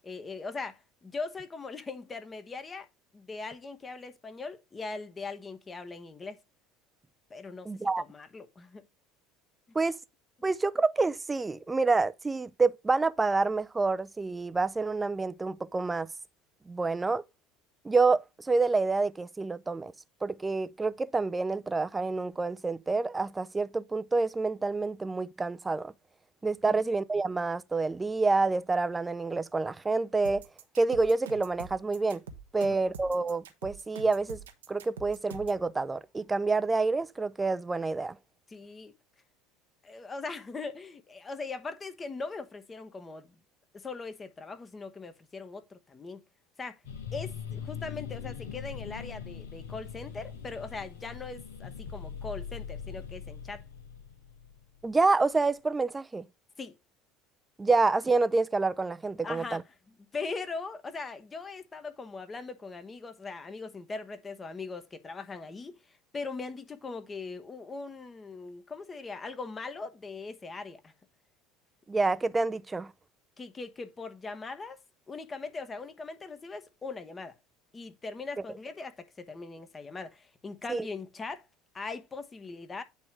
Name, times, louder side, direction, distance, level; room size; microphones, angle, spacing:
voice 1, 0.0-2.9 3.1-6.4 7.3-7.7 8.0-8.9 26.7-26.8 32.6-32.7 38.5-38.9 39.8-43.3 43.7-46.2 46.6-46.8 47.1-53.6 56.6-56.8 59.2-59.6 60.1-65.8 66.1-70.9 73.4-74.8 75.1-77.3 77.7-81.5 81.7-82.8, left 4 dB, 25° left, 1.2 m, -40 dB
voice 2, 7.7-8.0 9.7-10.0 10.4-16.1 16.7-17.2 17.8-19.9 20.2-25.9 26.4-30.4 30.8-32.2 32.5-34.4 34.7-38.2 54.8-56.3 57.6-59.6 71.9-72.9 80.7-80.9, right 3 dB, 15° right, 0.6 m, -28 dB
sound 1, 30.2-35.6, right 5 dB, 85° right, 1.0 m, -45 dB
sound 2, 46.9-55.0, left 7 dB, 80° left, 1.2 m, -41 dB
8.7 x 3.2 x 5.9 m
hypercardioid pair, 75°, 0 cm